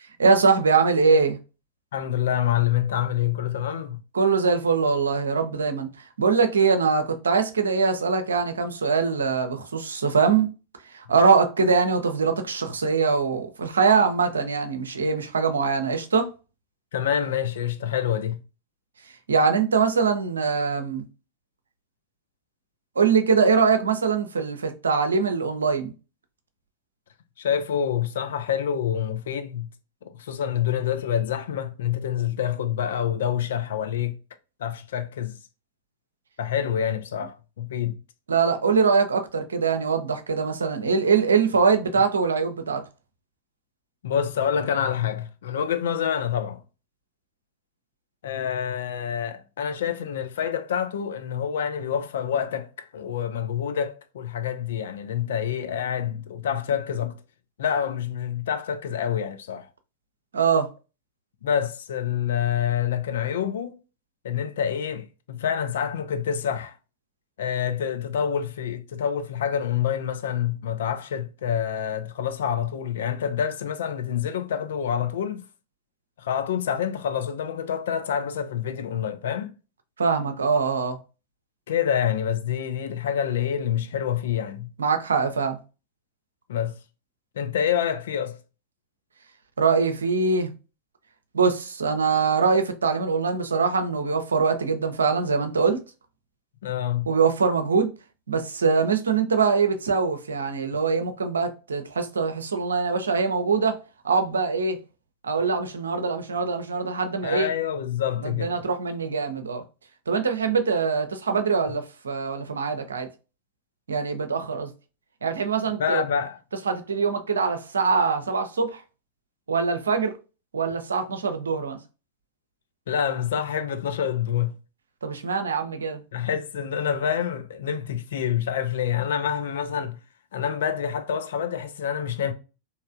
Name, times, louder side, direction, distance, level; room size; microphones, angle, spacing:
voice 1, 0.2-1.4 4.1-5.9 6.2-10.5 10.9-16.3 19.3-21.0 23.0-25.9 38.3-42.8 60.3-60.7 80.0-81.0 84.8-85.6 89.6-90.5 91.3-95.8 97.1-97.9 98.3-103.8 104.0-104.8 105.2-107.5 108.2-109.6 110.1-113.1 113.9-114.7 115.2-116.0 116.7-118.8 119.5-120.1 120.5-121.8 125.0-126.0, right 5 dB, 70° right, 0.5 m, -23 dB
voice 2, 1.9-4.0 16.9-18.4 27.4-29.7 30.2-34.2 34.6-35.4 36.4-38.0 44.0-46.6 48.2-57.1 57.6-59.7 61.4-63.8 64.2-66.8 67.4-75.4 76.2-79.5 81.7-84.7 86.5-86.7 87.4-88.4 96.6-97.1 107.2-108.5 115.8-116.4 122.9-124.5 126.1-130.0 130.3-132.3, left 9 dB, 60° left, 0.5 m, -27 dB
3.1 x 2.7 x 2.4 m
figure-of-eight pair, 90°, 0 cm